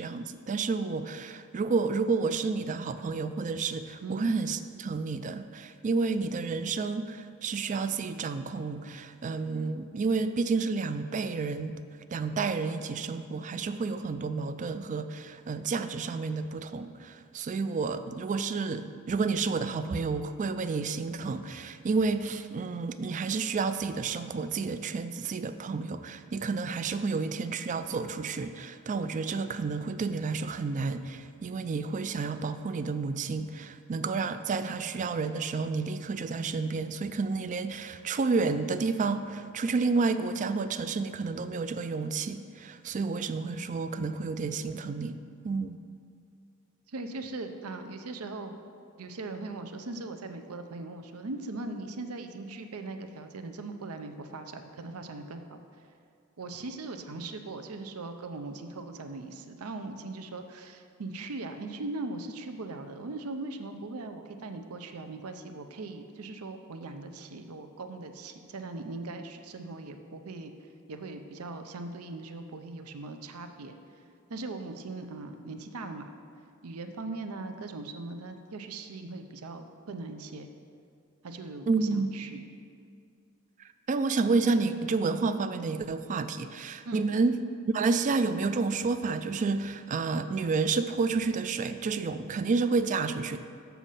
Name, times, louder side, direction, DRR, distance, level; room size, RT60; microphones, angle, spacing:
voice 1, 0.0-11.8 12.1-45.2 45.4-45.8 81.7-82.2 83.9-87.3 87.7-93.4, right 4 dB, 35° right, 11 dB, 0.3 m, -30 dB
voice 2, 46.9-48.5 49.0-55.9 56.4-74.0 74.3-76.1 76.6-80.5 81.2-82.4 86.8-87.0, right 2 dB, 80° right, 7 dB, 0.6 m, -40 dB
7.0 x 6.2 x 5.6 m, 2.3 s
head